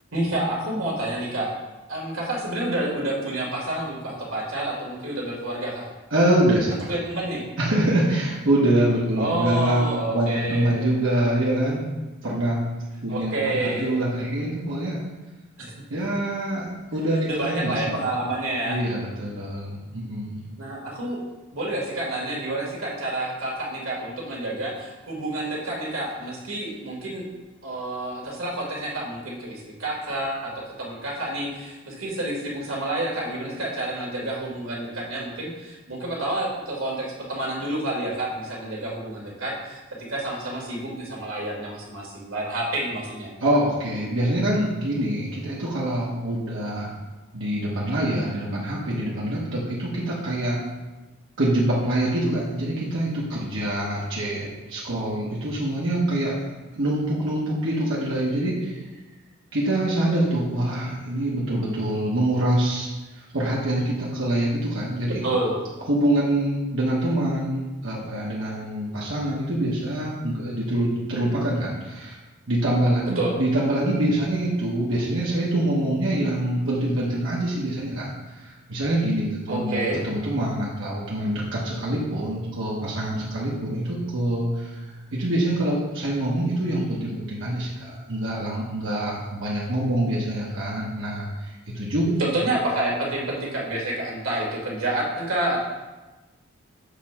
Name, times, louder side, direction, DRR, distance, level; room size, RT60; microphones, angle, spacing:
voice 1, 0.1-1.5 1.9-5.9 6.9-7.4 9.2-11.0 13.1-14.0 15.6-15.7 17.2-18.8 20.6-21.2 21.5-27.2 27.6-39.8 40.1-43.3 65.2-65.6 73.0-73.3 79.5-80.0 92.2-95.6, right 1 dB, 90° right, -3 dB, 1.8 m, -29 dB
voice 2, 6.1-7.0 7.6-11.9 12.2-12.6 13.0-15.0 15.9-18.2 18.6-20.5 43.4-46.9 47.3-50.6 51.4-56.4 56.7-58.8 59.5-65.3 65.9-72.2 72.5-84.8 85.1-92.1, right 1 dB, 65° right, -6 dB, 1.1 m, -25 dB
6.7 x 3.3 x 5.8 m, 1.2 s
head